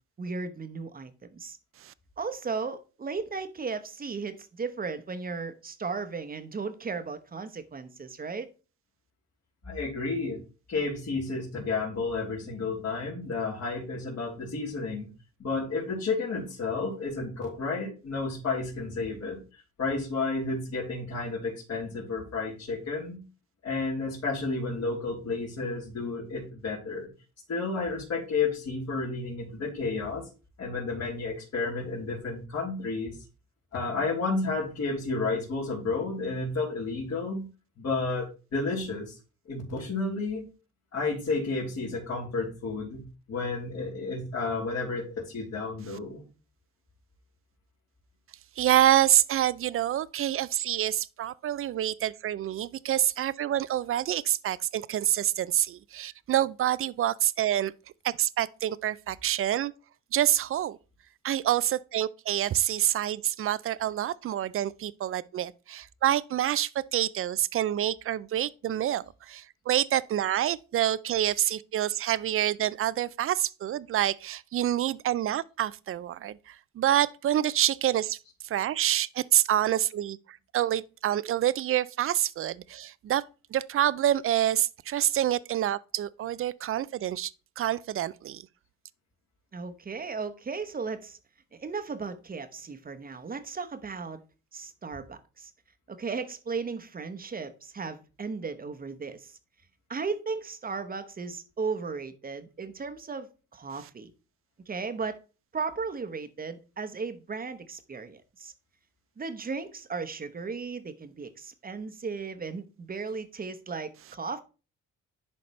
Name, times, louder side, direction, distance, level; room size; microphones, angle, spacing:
voice 1, 0.2-1.6 2.2-8.5 89.5-91.2 91.5-94.2 94.5-95.5 95.9-99.4 99.9-104.1 104.7-105.2 105.5-108.5 109.2-114.4, right 4 dB, 30° right, 0.9 m, -36 dB
voice 2, 9.6-10.4 10.7-15.1 15.4-23.2 23.6-27.1 27.5-30.2 30.6-33.1 33.7-37.5 37.8-39.2 39.4-40.5 40.9-46.2, left 3 dB, 55° left, 3.2 m, -31 dB
voice 3, 48.6-57.7 58.0-59.7 60.1-60.8 61.2-83.2 83.5-88.5, right 12 dB, 45° right, 0.4 m, -27 dB
11.0 x 4.2 x 3.2 m
cardioid pair, 90°, 30 cm